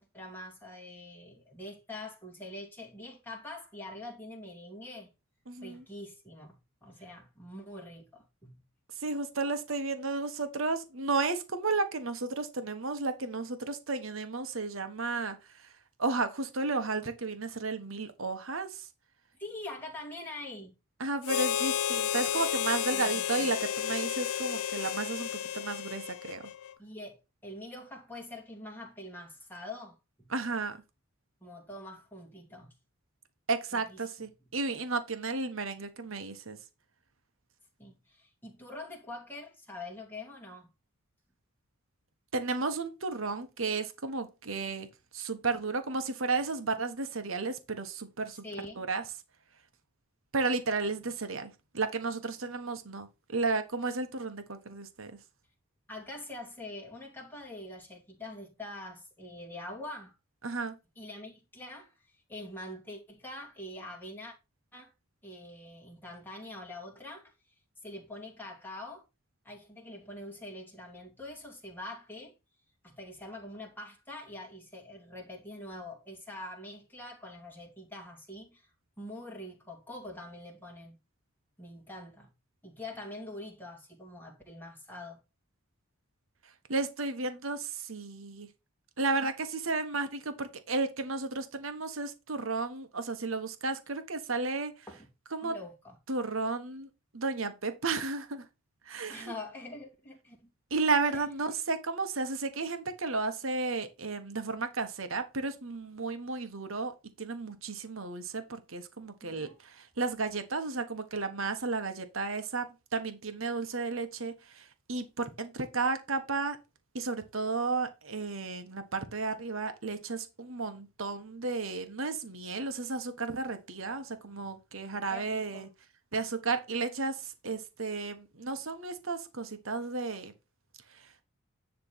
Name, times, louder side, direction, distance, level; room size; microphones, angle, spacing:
voice 1, 0.1-5.1 5.6-8.6 19.4-20.8 22.9-23.5 26.8-30.3 31.4-32.7 33.7-34.0 37.8-40.7 48.4-48.9 55.9-60.1 61.0-64.3 64.7-64.9 65.2-67.3 67.8-69.0 69.4-72.3 72.8-78.7 79.0-81.0 81.6-82.3 82.6-85.2 94.9-95.1 95.4-95.9 99.1-100.5 101.1-101.2 109.2-109.6 125.1-125.7, left 1 dB, 10° left, 2.4 m, -44 dB
voice 2, 5.5-5.8 9.0-15.7 16.0-18.9 21.0-26.4 30.3-30.8 33.5-36.6 42.3-44.9 45.1-48.4 48.8-49.0 50.3-55.1 60.4-60.7 86.7-88.5 89.0-94.9 95.3-95.5 96.1-96.9 97.1-98.4 98.9-99.3 100.7-106.9 107.2-116.6 116.9-125.7 126.1-130.3 130.9-131.0, right 3 dB, 65° right, 1.3 m, -33 dB
Harmonica, 21.2-26.7, left 10 dB, 75° left, 0.4 m, -32 dB
10.0 x 3.4 x 5.8 m
head